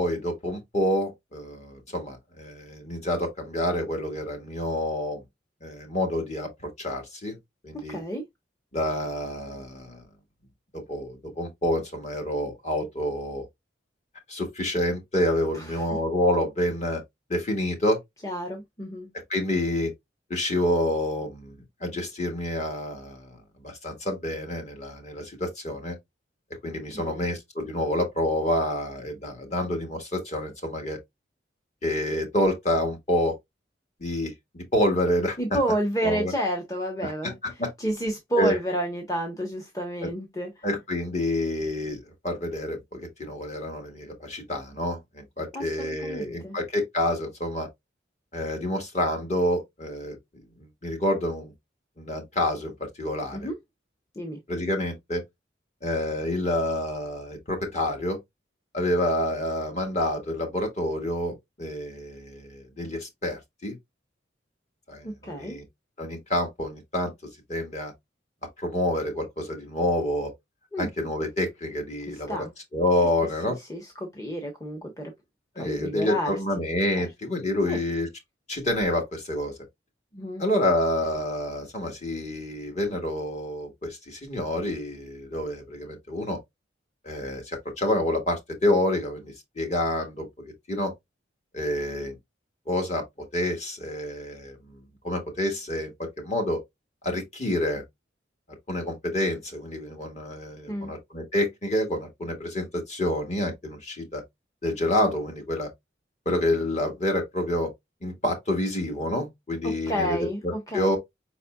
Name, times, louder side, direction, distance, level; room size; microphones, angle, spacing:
voice 1, 0.0-5.2 5.6-6.5 6.8-7.4 7.6-8.0 8.7-10.0 10.7-13.4 14.3-17.0 17.3-18.0 19.3-19.9 20.3-26.0 26.6-31.0 31.8-33.3 34.0-35.6 36.0-36.3 37.0-37.7 38.4-38.6 40.0-40.1 40.6-47.7 48.3-50.2 50.6-51.5 52.0-52.7 53.0-53.5 54.5-55.2 55.8-58.2 58.7-63.8 64.9-65.6 66.0-67.1 67.5-67.9 68.6-70.3 70.8-72.4 72.7-73.6 75.5-78.1 78.5-79.5 80.4-86.4 87.0-90.9 91.5-92.2 92.7-93.0 93.3-96.6 97.0-97.8 98.7-104.2 104.6-105.7 106.2-107.7 108.0-110.2 110.4-111.0, left 1 dB, 40° left, 1.7 m, -28 dB
voice 2, 7.9-8.2 15.5-16.0 18.2-19.1 26.9-27.2 35.4-37.4 37.8-40.6 45.5-46.6 53.3-53.5 54.1-54.4 65.0-65.6 70.7-70.9 72.1-72.5 73.5-75.1 75.6-76.4 76.9-77.1 77.7-77.8 80.1-80.4 100.7-100.9 109.6-111.0, equal, 20° left, 0.9 m, -30 dB
5.2 x 4.2 x 2.3 m
head